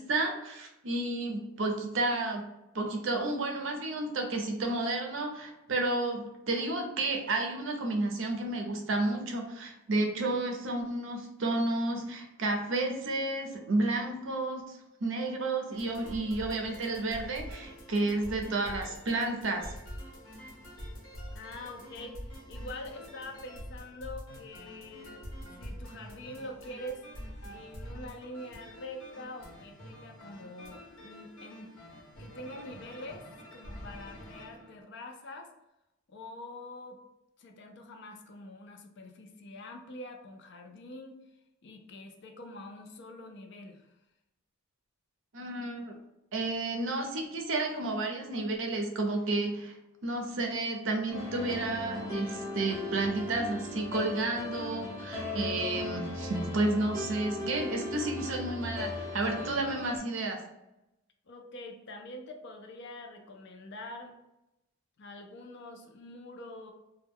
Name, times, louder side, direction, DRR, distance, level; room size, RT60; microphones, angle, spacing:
voice 1, 0.0-2.5 2.7-19.7 45.3-46.0 46.3-49.8 50.0-60.4, right 2 dB, 60° right, 2 dB, 0.5 m, -31 dB
sound 1, 15.7-34.8, equal, 70° left, 1.0 m, -46 dB
voice 2, 21.3-25.3 25.6-27.0 27.5-31.7 32.2-35.5 36.1-37.0 37.4-41.2 41.6-43.9 61.3-64.1 65.0-66.7, left 1 dB, 55° left, 4 dB, 0.4 m, -45 dB
sound 2, 51.1-60.0, left 2 dB, 15° right, 0.8 m, -37 dB
2.2 x 2.1 x 3.4 m, 0.91 s
head